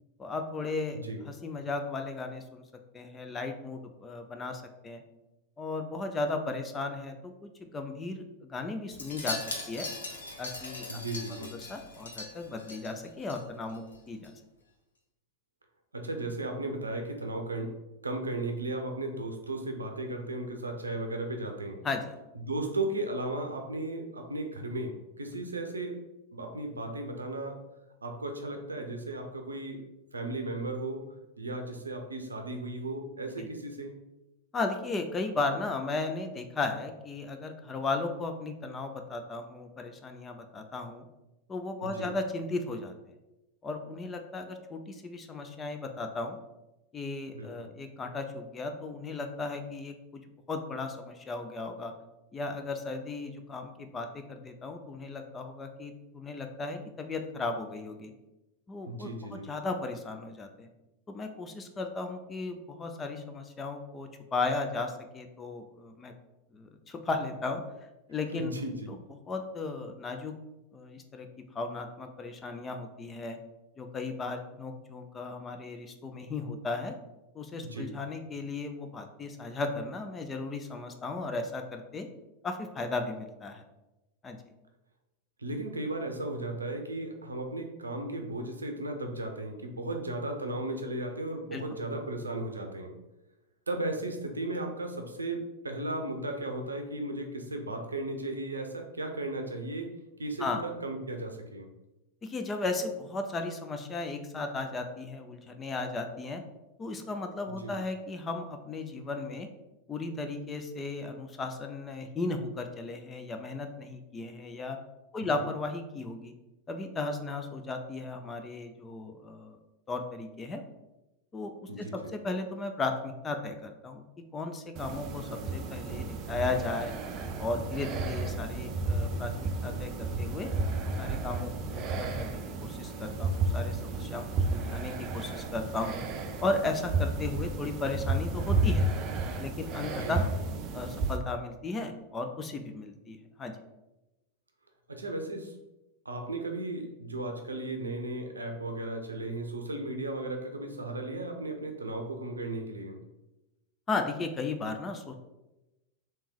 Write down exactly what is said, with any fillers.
तो आप थोड़े हँसी-मज़ाक वाले गाने सुन सकते हैं, लाइट मूड अ, बना सकते हैं और बहुत ज़्यादा परेशान हैं, तो कुछ गंभीर गाने भी सुनी जा सकती है, ताकि जी, आपकी जी। मनोदशा बहुत हद तक बदली जा सके और तनाव मुक्त की जा सके। अच्छा, जैसे आपने बताया कि तनाव कन कम करने के लिए आप अपने दोस्तों से बातें करते हैं, उनके साथ चाय वगैरह पे जाते हैं। हाँ जी। दोस्तों के अलावा आपने अपने घर में किसी से ऐसे ब अपनी बातें बताना आपको अच्छा लगता है? जैसे आपका कोई फैमिली मेंबर हो या जिससे आपकी शादी हुई हो, ऐसे जी। किसी से? हाँ, देखिए कई बार ना मैंने देखा है कि अगर घरवालों को अपनी तनाव बताता हूँ, परेशानियाँ बताता हूँ, तो वो बहुत जी, ज़्यादा चिंतित हो जाते हैं और उन्हें लगता है अगर छोटी-सी भी समस्याएँ बताता हूँ कि अ, एक काँटा चुभ गया तो उन्हें लगता है कि ये कुछ बहुत बड़ा समस्या हो गया होगा या अगर सर्दी-जुकाम की बातें कर देता हूँ, तो उन्हें लगता होगा कि उन्हें लगता है कि तबीयत खराब हो गई होगी। तो वो जी, जी, बहुत जी। ज़्यादा परेशान हो जाते हैं। तो मैं कोशिश करता हूँ कि बहुत सारी समस्याओं को छुपाया जा सके तो अ, मैं अ, छुपा लेता हूँ। लेकिन जी, जी। जो बहुत नाज़ुक अ, इस तरह की भावनात्मक परेशानियाँ होती हैं, जो कई बार नोक-झोंक हमारे रिश्तों में ही होता है, तो उसे जी। सुलझाने के लिए वो बातें साझा करना मैं ज़रूरी समझता हूँ और ऐसा करके काफ़ी फ़ायदा भी मिलता है। हाँ जी। लेकिन कई बार ऐसा हो जाता है कि हम अपने काम के बोझ से इतना दब जाते हैं कि बहुत ज़्यादा तनाव में चले जाते हैं और बहुत बिल्कुल। ज़्यादा परेशान हो जाते हैं। तब ऐसी स्थिति में आपका सबसे पहला मुद्दा क्या होता है कि मुझे किससे बात करनी चाहिए या ऐसा क्या करना चाहिए कि इसे हाँ। थोड़ा कम किया जा सके? देखिए, जब ऐसे बहुत सारी समस्याएँ एक साथ आ जाती हैं, उलझनें आ जाती हैं, तो इसका मतलब होता जी, है कि हम अपने जीवन में पूरी तरीके से अनुशासनहीन होकर चले हैं या मेहनत नहीं किए हैं या कोई बिल्कुल। लापरवाही की होगी। तभी तहस-नहस हो जाती है हमारे जो अ, तौर-तरीके हैं। तो उससे जी, जी। सबसे पहले तो मैं प्राथमिकता तय करता हूँ कि कौन से कामों को सबसे पहले निपटाया जाए और धीरे-धीरे सारी अ, प्राथमिकता तय करते हुए सारे कामों को पूरा करने की कोशिश करता हूँ, सारे समस्याओं को सुलझाने की कोशिश करता हूँ और ऐसा करते हुए थोड़ी परेशानी तो होती है, लेकिन अंततः अ, सफलता मिलती है और खुशी भी मिलती है। हाँ जी। अच्छा, वैसे स आपने कभी जो आजकल ये नए-नए ऐप वगैरह चले हैं, सोशल मीडिया वगैरह का कभी सहारा लिया है आपने अपने तनाव को कम करने के लिए? हाँ, देखिए कई बार ना सो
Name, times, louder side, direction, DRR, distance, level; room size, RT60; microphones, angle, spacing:
voice 1, 0.2-1.0 1.3-2.6 2.9-5.0 5.6-9.9 10.4-11.0 11.4-14.3 21.8-22.1 33.4-33.5 34.5-41.1 41.5-42.9 43.6-46.4 46.9-50.2 50.5-51.9 52.3-58.1 58.7-60.7 61.1-66.1 66.5-67.6 68.1-68.5 68.9-69.0 69.3-70.4 70.7-73.4 73.8-76.9 77.3-82.1 82.4-83.6 84.2-84.4 91.5-91.6 100.4-100.6 102.2-106.4 106.8-109.5 109.9-114.8 115.1-116.3 116.7-119.6 119.9-120.6 121.3-121.7 122.1-124.0 124.3-126.9 127.4-130.5 131.0-136.0 136.4-138.9 139.4-140.3 140.7-143.5 153.9-155.2, left 3 dB, 20° left, 5 dB, 0.5 m, -35 dB
Wind chime, 8.9-13.4 13.7-14.0 14.2-14.3, left 3 dB, 70° left, 0.8 m, -40 dB
voice 2, 10.9-11.5 15.9-17.7 18.0-21.8 22.4-26.0 26.3-27.6 28.0-29.8 30.1-31.0 31.4-33.9 41.8-42.1 47.3-47.7 58.9-59.5 68.4-68.9 77.6-77.9 85.4-92.9 93.7-99.9 100.2-101.7 107.5-107.8 115.3-115.4 121.7-122.1 139.9-140.1 144.9-145.6 146.0-153.0, right 2 dB, 75° right, 4 dB, 0.6 m, -35 dB
sound 1, 124.8-141.2, right 2 dB, 35° right, 0.5 m, -32 dB
3.6 x 3.0 x 4.6 m, 0.99 s
figure-of-eight pair, 90°, 0 cm